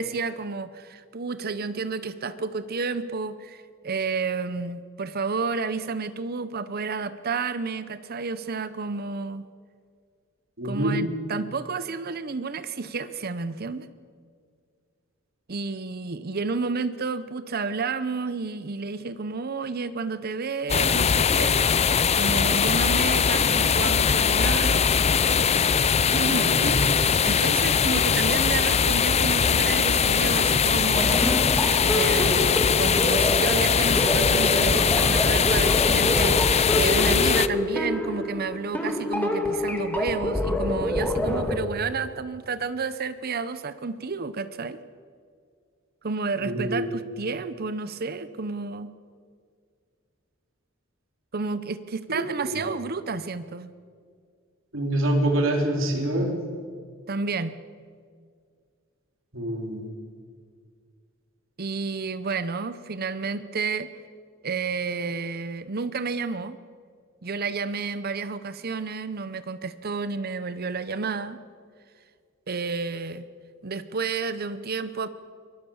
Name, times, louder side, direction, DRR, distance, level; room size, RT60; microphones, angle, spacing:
voice 1, 0.0-9.4 10.6-13.9 15.5-21.6 22.1-24.7 26.1-26.5 27.2-31.2 31.9-44.8 46.0-48.9 51.3-53.7 57.1-57.6 61.6-63.9 64.4-66.6 67.2-71.4 72.5-73.3 73.6-75.1, right 4 dB, 50° right, 13 dB, 0.8 m, -31 dB
voice 2, 10.6-11.1 26.4-26.8 46.4-46.9 52.4-52.6 54.7-56.4 59.3-59.9, right 1 dB, 70° right, 2 dB, 3.6 m, -25 dB
sound 1, 20.7-37.5, left 6 dB, 30° left, 0.5 m, -21 dB
sound 2, 30.9-41.6, left 1 dB, 10° left, 2.1 m, -27 dB
23.5 x 20.0 x 7.1 m, 2.1 s
head